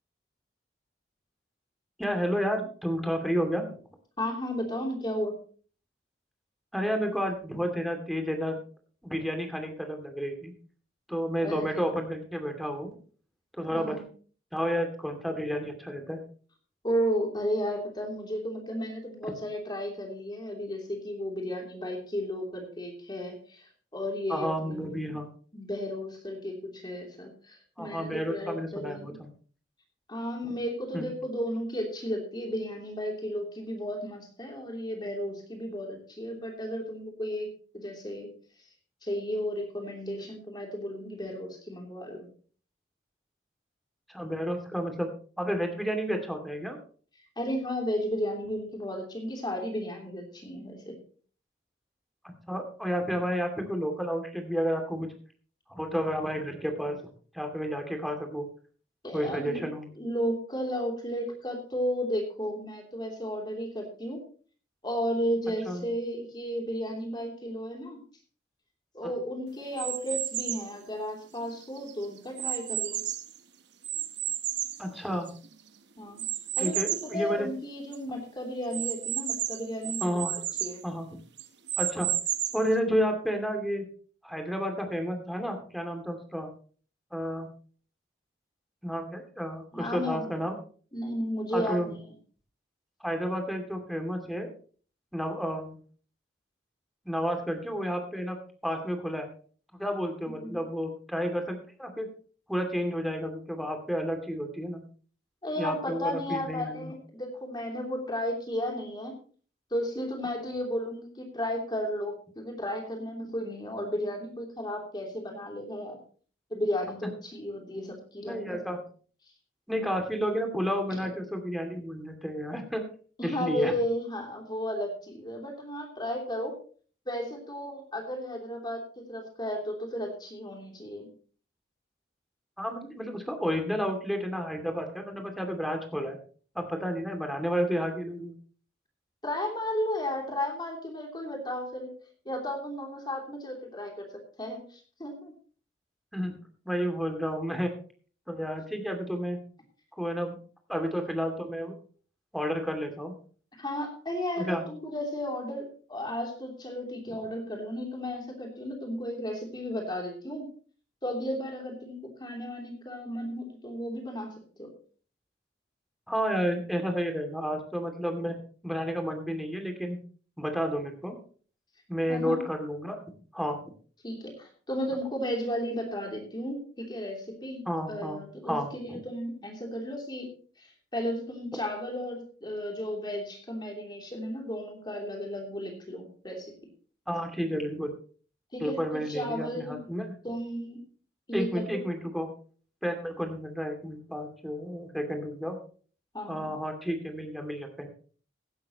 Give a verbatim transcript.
क्या हेलो यार, तुम थोड़ा फ्री हो गया? हाँ हाँ, बताओ ना क्या हुआ। अरे यार, मेरे को आज बहुत है ना तेज है ना बिरयानी खाने की तलब लग रही थी। तो मैं जोमेटो अरे। ओपन करके बैठा हूँ। तो थोड़ा हाँ। बताओ यार, कौन सा बिरयानी अच्छा रहता है? ओ। अरे यार, पता है मुझे तो मतलब मैंने तो बहुत सारे ट्राई कर लिए हैं अभी, जैसे कि वो बिरयानी बाई किलो करके एक है। और हाँ ये हाँ, अपना वो भी हाँ। बहरोस करके कुछ है ऐसा। हाँ हाँ, मैंने तो बेरोज का ट्राई मैंने सुना है करी है। बहुत, हाँ। हाँ, मेरे को तो हम्म, देखो दोनों की अच्छी लगती है, बिरयानी बाई किलो की भी बहुत मस्त है और ये बहरोस की भी बहुत अच्छी है, बट अगर तुमको कोई एक जैसे चाहिए और रिकमेंडेशन तो मैं तो बोलूंगी बहरोस की मंगवा लो। अच्छा, बेरोज का मतलब वहाँ पे वेज बिरयानी भी अच्छा होता है क्या? अरे हाँ, वेज बिरयानी भी उनकी बहुत अच्छी, उनकी सारी बिरयानी अच्छी हैं वैसे। अच्छा, और या फिर हमारे यहाँ पे कोई लोकल आउटलेट भी अगर आपको कुछ हो तो, अगर हमारे घर के पास जहाँ पे मैं जाके खा सकूँ, कोई यार, सजेशन हो? लोकल आउटलेट का तो देखो मैं तो वैसे ऑर्डर ही करती हूँ। और अच्छा। जैसे ये बिरयानी बाय किलो है ना, तो हाँ। उनके आउटलेट्स भी हैं, अगर आसपास हो तो उनका ट्राई कर लो। अच्छा। हाँ। अरे ठीक है। वैसे पता ये है मैंने। उनकी ये जो मटका बिरयानी रहती है ना, मटका बिरयानी उनकी हाँ बहुत अच्छी है। हाँ हाँ। अच्छा। और ये ना जो यहाँ पे है ना, ये हैदराबाद का फेमस था ना, क्या नाम था उसका? अ, नाम क्या, अ, कुछ तो नाम था याद। उसका नाम। नहीं नहीं, मुझे हाँ याद तो नहीं है। हैदराबाद का एक जो फेमस है, नव अ, नवाज करके, वो यहाँ पे ना पास में खुला है। तो क्या बोलते हो, हम्म। मतलब वो ट्राई कर सकते हैं या फिर पूरा चेंज हो जाएगा, क्योंकि वहाँ पे अलग चीज़ होती है ना, अरे यार, यहाँ पे वो पता वाला नहीं फील यार, नहीं मैंने आएगा। देखो मैंने वो ट्राई किया नहीं है, तो इसलिए तो मैं तो ये बोलूंगी कि ट्राई कर लो, क्योंकि ट्राई करने में कोई नहीं है, और बिरयानी कोई खराब कैसे बना लेगा यार। तो बिरयानी तो अच्छी ही होती है सबकी नहीं लगभग। ऐसा, नहीं, काफी लोग है ना पुलाव बना के उसको बिरयानी बोल देते हैं यार अरे इसलिए। हाँ, वो अलग चीज है, बट हाँ ट्राई करो। वैसे तो अगर हैदराबाद की तरफ का है तो तो फिर अच्छी होनी चाहिए। हाँ, मतलब मतलब उसका ओरिजिनल आउटलेट है ना हैदराबाद का, उन्होंने बस यहाँ पे ब्रांच खोला है। अब पता नहीं ना, बनाने वाले तो यहाँ के लोग हैं। ट्राई मार लो यार, ट्राई मार के मेरे को ही बताओ फिर, या तो अपन दोनों साथ में चल के ट्राई कर सकते हैं। वही बोल रहा हूँ मैं। तो यार ठीक है, अभी तो मैं को है ना, अभी तो फिलहाल तो मैं ऑर्डर कर लेता हूँ। हाँ। अरे यार, तो अगर क्या? तुमको जैसे ऑर्डर, आज तो चलो ठीक है ऑर्डर कर लो, नहीं तो मैं ऐसा करती हूँ ना, तुमको एक रेसिपी भी बता देती हूँ। तो अगले बार अगर तुमको खाने वाने का मन हो तो तुम वो भी बना सकते हो। हाँ यार, ऐसा सही रहेगा। आज तो मतलब मैं बनाने का मन भी नहीं है, लेकिन बता दो मेरे को, मैं है ना। नोट कर लूँगा। हाँ ठीक है। तो मैं तुमको वेज वाली बता देती हूँ, ठीक है रेसिपी। हाँ हाँ तो हाँ उसके लिए तुम ऐसा कर लो कि पहले तो तुम चावल और अ, जो वेज का मैरिनेशन है ना, दोनों का अलग अलग वो लिख लो रेसिपी। हाँ, ठीक है, बिल्कुल। ठीक है, पेपर तो मैंने ले लिया चावल अपने हाथ में। तुम ये एक कर मिनट, लो। एक मिनट रुको। पेन मेरे को नहीं मिल रहा है, एक मिनट, पाँच सेकंड रुक जाओ। हाँ हाँ। हाँ हाँ, ठीक है, मिल गया, मिल गया पेन।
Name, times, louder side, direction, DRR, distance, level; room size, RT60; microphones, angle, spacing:
voice 1, 2.0-3.8 6.7-8.6 9.0-10.5 11.1-13.0 13.5-14.0 14.5-16.2 19.2-19.3 24.3-25.3 27.8-29.3 30.4-30.5 30.9-31.1 44.1-45.1 45.4-46.8 52.2-55.1 55.7-57.0 57.3-58.5 59.1-59.9 65.6-65.8 69.0-69.1 74.8-75.3 76.6-77.5 80.0-80.3 80.8-81.2 81.8-82.1 82.5-83.9 84.2-86.5 87.1-87.5 88.8-90.6 91.5-91.9 93.0-94.5 95.1-95.8 97.0-99.3 99.8-102.1 102.5-104.8 105.6-106.9 118.2-118.8 119.7-122.8 123.2-123.7 132.6-136.2 136.5-138.3 146.1-146.4 146.7-147.7 148.3-149.4 150.0-150.4 150.7-151.7 152.3-153.1 154.4-154.6 166.1-168.4 168.6-170.0 170.4-171.2 171.9-173.0 173.3-173.6 177.7-178.2 178.5-179.0 187.1-187.9 188.6-190.1 191.3-192.3 192.8-195.6 196.3-197.9, equal, ahead, 4 dB, 2.4 m, -31 dB
voice 2, 4.2-5.4 11.4-11.7 13.7-14.0 16.8-25.2 25.5-29.2 30.1-38.3 39.0-42.3 47.4-51.0 59.0-59.7 60.0-64.2 64.8-68.0 68.9-73.1 76.0-76.3 76.6-80.8 89.7-90.4 90.9-92.1 100.3-100.6 105.4-109.2 109.7-116.0 116.5-118.6 120.9-121.1 123.2-126.6 127.1-131.1 139.2-141.9 142.2-144.1 144.4-145.3 153.6-160.5 161.0-164.7 172.1-172.4 174.0-180.3 180.6-186.5 188.5-188.8 189.1-189.8 190.2-190.8 191.3-191.8 196.1-196.5, equal, 25° left, 2 dB, 3.1 m, -34 dB
sound 1, 69.8-70.7 71.4-73.4 73.8-75.5 76.2-77.1 77.6-77.7 77.9-78.0 78.7-80.8 81.4-82.7, right 12 dB, 70° right, 0.9 m, -32 dB
16.5 x 12.0 x 3.0 m, 0.41 s
head